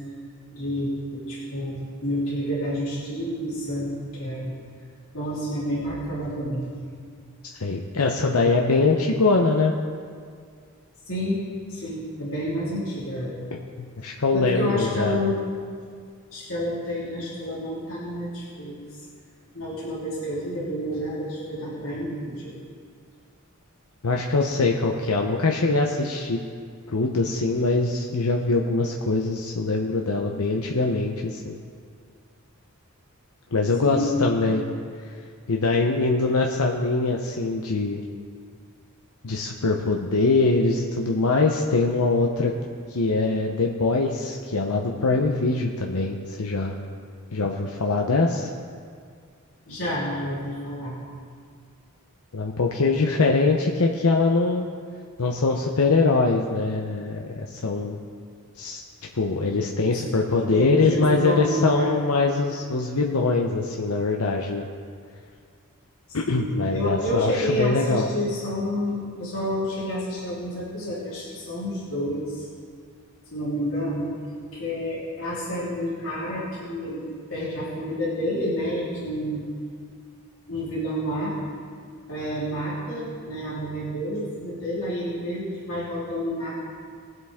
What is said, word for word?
de, tipo, meio que é justiça, que é, nossa, é bem bacana também. Sei. Essa daí é bem antigona, né? Sim, sim, é bem mais antiga. Acho que eu Tanto que eu lembro acho que já. ela, acho que ela tem, acho que ela não tá na Netflix. Na última vez que eu vi, eu dei uma olhada, acho que tá no Prime Video. Eu acho que eu sei qual que é. Eu nunca cheguei a assistir tudo assim, mas já vi algumas coisas. Eu lembro dela bem antigamente, assim. Mas eu gosto Sim, também. E daí indo nessa linha assim de, de superpoderes e tudo mais, tem uma outra que é The Boys, que é lá do Prime Video também. Você já, já ouviu falar dessa? já, já ouvi falar. Ela é um pouquinho diferente que aqui ela não, não são super-heróis, né? É, São, s- tipo, eles têm superpoderes, Super mas eles vilões, né? são mais os, os vilões, assim, na verdade, né? Sim, Mas eu, essa eu eu acho cheguei a bem legal. assistir só um, eu só cheguei a assistir alguns episódios, acho que só uns dois, se não me engano, que é a série de um cara que ele perde a família dele, né, que um, um vilão lá é, mata, né, a mulher dele, o filho dele, aí ele meio que vai rodando na,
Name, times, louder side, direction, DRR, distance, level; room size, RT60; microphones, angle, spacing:
voice 1, 0.5-1.8 2.0-4.5 5.1-6.7 11.1-11.4 11.7-13.5 14.3-15.4 16.3-18.8 19.5-22.5 33.8-34.4 49.7-51.0 59.8-60.0 60.3-61.9 66.1-72.5 73.3-74.1 74.5-77.0 77.3-79.4 80.5-81.3 82.1-86.5, equal, 65° left, -9 dB, 3.5 m, -29 dB
voice 2, 7.4-9.7 14.0-15.3 24.0-26.4 26.9-31.6 33.5-34.6 35.5-38.0 39.2-42.5 42.9-46.8 47.3-48.5 52.3-54.7 55.2-58.0 58.6-58.8 59.2-64.7 66.1-68.1, left 3 dB, 80° left, 1 dB, 0.8 m, -23 dB
21.5 x 8.0 x 3.6 m, 2.1 s
head